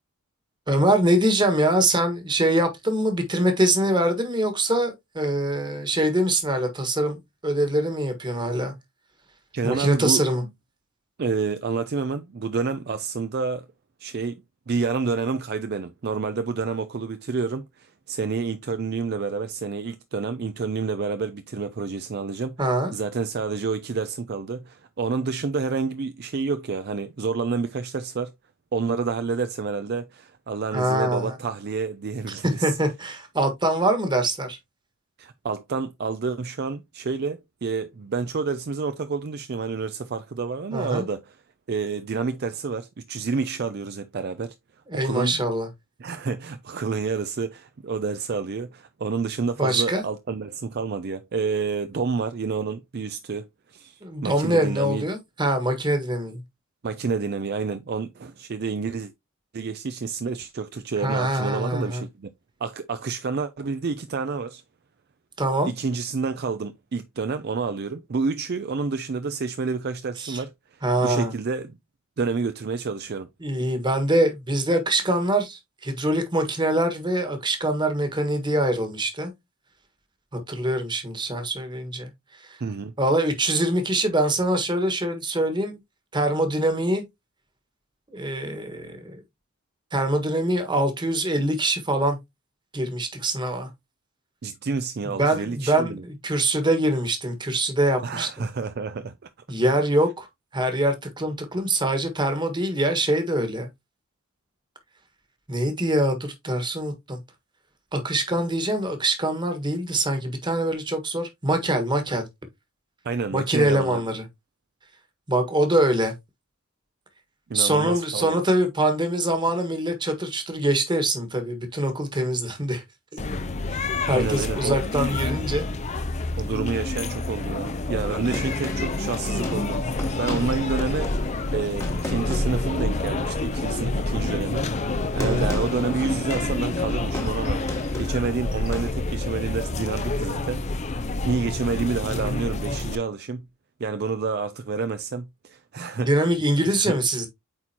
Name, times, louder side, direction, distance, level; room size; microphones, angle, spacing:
voice 1, 0.7-8.7 9.6-10.4 22.6-22.9 30.7-31.4 32.4-34.6 40.7-41.0 44.9-45.7 49.6-50.0 54.0-56.4 61.0-62.0 65.4-65.7 70.2-70.4 70.8-71.3 73.4-79.3 80.5-82.6 83.0-85.8 86.1-87.0 88.1-89.2 89.9-92.2 92.7-93.7 95.2-98.5 99.5-100.3 100.5-103.7 105.5-107.2 107.9-112.3 113.3-114.2 115.3-116.1 117.5-122.8 123.1-123.2 123.7-123.8 124.1-125.7 128.2-128.5 135.1-135.6 146.0-147.3, right 1 dB, 20° right, 1.4 m, -24 dB
voice 2, 9.5-10.2 11.2-13.7 14.0-28.3 28.7-32.8 35.2-41.4 41.7-44.5 44.9-45.4 46.0-55.0 56.8-59.1 59.5-62.3 62.6-64.6 65.7-71.7 72.2-73.3 82.6-82.9 94.4-96.0 98.0-99.3 113.0-114.0 117.5-118.4 124.1-124.9 126.4-131.1 131.5-134.7 135.1-137.7 138.0-143.4 143.8-146.3 146.7-146.9, right 4 dB, 45° right, 0.4 m, -29 dB
sound 1, 123.2-143.0, left 2 dB, 30° left, 0.5 m, -28 dB
sound 2, 128.2-138.9, left 1 dB, 15° left, 1.1 m, -37 dB
8.8 x 4.2 x 2.8 m
head